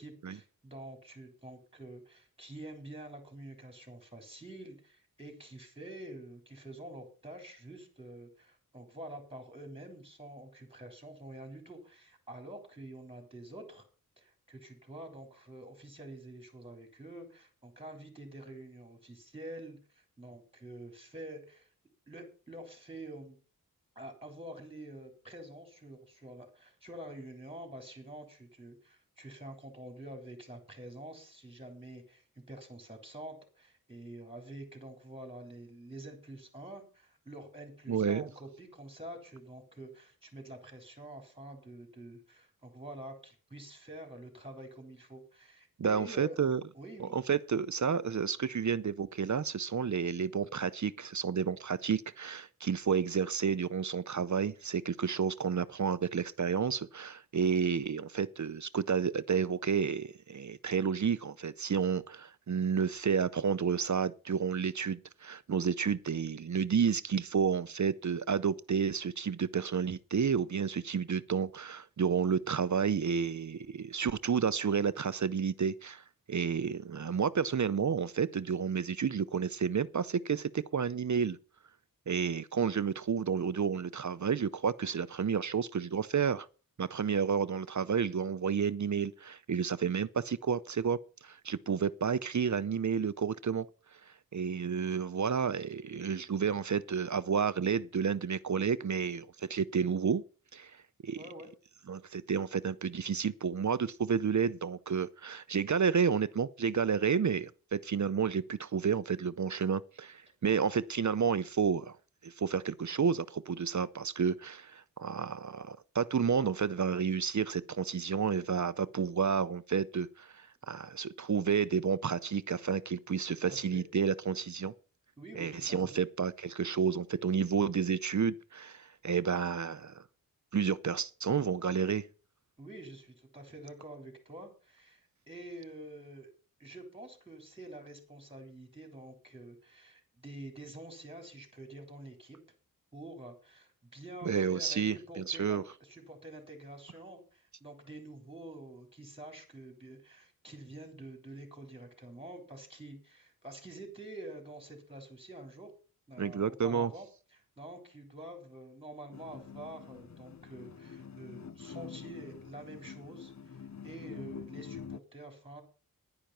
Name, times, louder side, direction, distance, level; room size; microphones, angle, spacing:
voice 1, 0.0-13.8 14.2-21.7 22.1-23.4 24.0-46.4 46.7-47.1 101.1-101.5 123.5-123.8 125.2-126.0 132.6-136.3 136.6-142.4 142.9-155.7 156.1-157.1 157.3-165.6, right 1 dB, 15° right, 3.7 m, -48 dB
voice 2, 37.9-38.3 45.8-46.6 47.0-81.4 82.1-86.5 86.8-93.7 93.9-100.2 100.5-100.8 101.0-101.2 101.9-112.0 112.2-124.7 125.4-130.0 130.5-132.1 144.2-145.6 156.2-156.9, right 6 dB, 55° right, 0.6 m, -31 dB
sound 1, 159.1-165.0, left 7 dB, 50° left, 0.7 m, -46 dB
10.5 x 10.0 x 5.7 m
wide cardioid pair, 75°, 35 cm